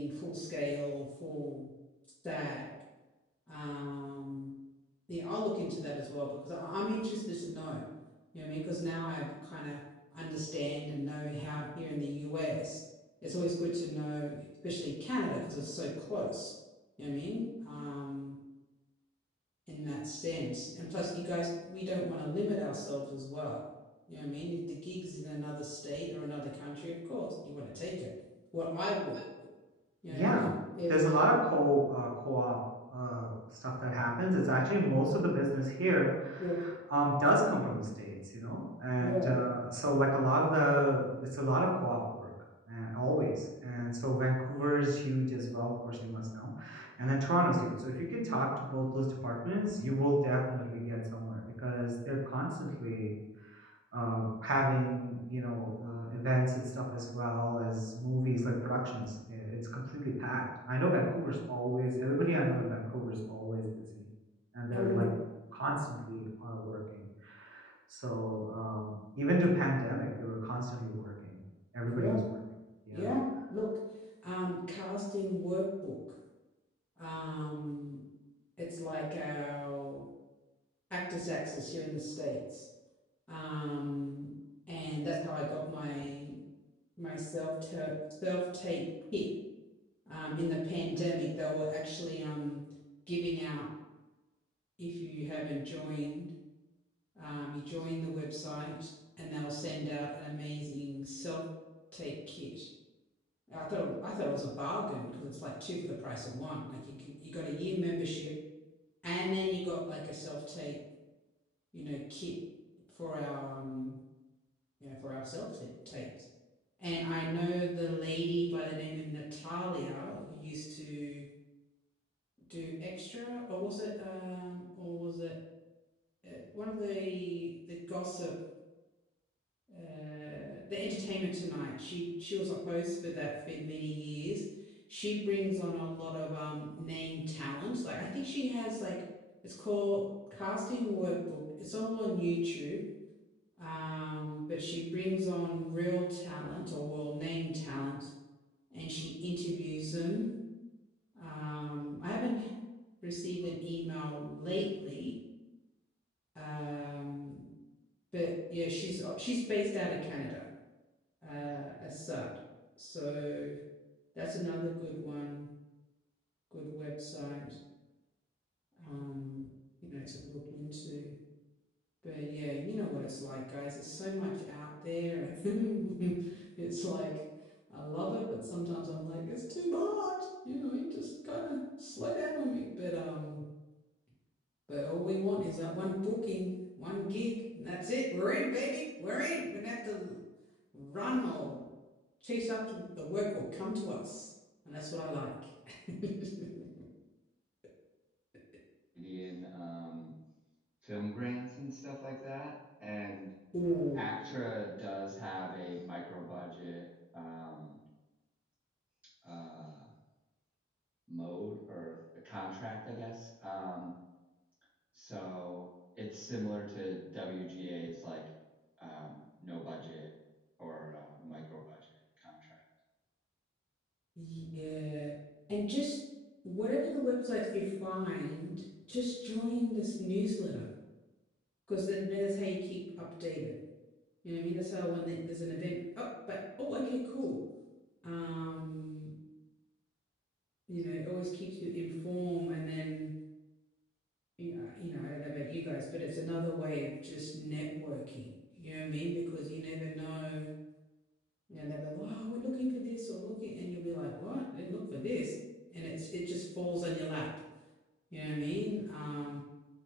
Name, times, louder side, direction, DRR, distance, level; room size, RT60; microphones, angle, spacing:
voice 1, 0.0-1.7 2.2-2.7 3.5-4.5 5.1-7.8 8.3-9.8 10.1-12.8 13.2-16.5 17.0-18.4 19.7-23.6 24.1-28.1 28.5-29.2 30.0-30.4 30.7-31.2 36.4-36.6 39.0-39.3 62.1-62.6 64.7-65.1 71.8-72.2 72.9-73.7 74.2-76.0 77.0-78.0 78.6-80.0 80.9-82.6 83.3-84.3 84.7-86.4 87.0-87.9 88.2-88.8 89.1-89.3 90.1-92.6 93.1-93.7 94.8-96.3 97.1-98.9 99.2-101.4 101.9-102.7 103.5-108.3 109.0-110.8 111.7-112.3 112.9-114.0 114.8-116.1 116.8-121.2 122.5-125.3 126.2-128.3 129.7-134.4 134.9-139.0 139.4-140.0 140.3-142.8 143.6-148.1 148.7-150.3 151.1-152.5 153.0-155.2 156.3-157.5 158.1-160.4 161.2-162.3 162.8-163.6 164.1-165.5 166.5-167.6 168.8-169.5 169.9-171.1 172.0-177.1 177.7-180.2 180.4-183.4 184.7-186.5 186.8-190.2 190.7-191.6 192.2-194.3 194.6-195.3 195.7-196.7 203.5-204.0 224.2-225.1 225.5-226.0 226.4-230.7 231.7-233.5 234.2-237.4 238.0-239.1 240.7-243.1 244.4-248.3 248.6-250.5 251.5-255.3 255.7-257.3 258.1-259.4, equal, 5° left, -10 dB, 0.9 m, -37 dB
voice 2, 30.1-30.5 30.9-32.6 32.9-33.3 33.6-42.3 42.7-53.1 53.5-64.1 64.5-65.1 65.5-71.4 71.7-72.2 72.9-73.0, right 1 dB, 80° right, -1 dB, 0.8 m, -32 dB
voice 3, 198.9-200.1 200.8-202.5 202.8-203.3 203.9-206.9 207.1-207.7 209.2-209.8 211.1-212.0 212.2-213.9 214.9-215.7 215.9-218.2 218.8-220.1 220.6-221.8 222.2-222.6, equal, 10° right, -11 dB, 1.4 m, -43 dB
3.0 x 2.9 x 2.9 m, 1.1 s
head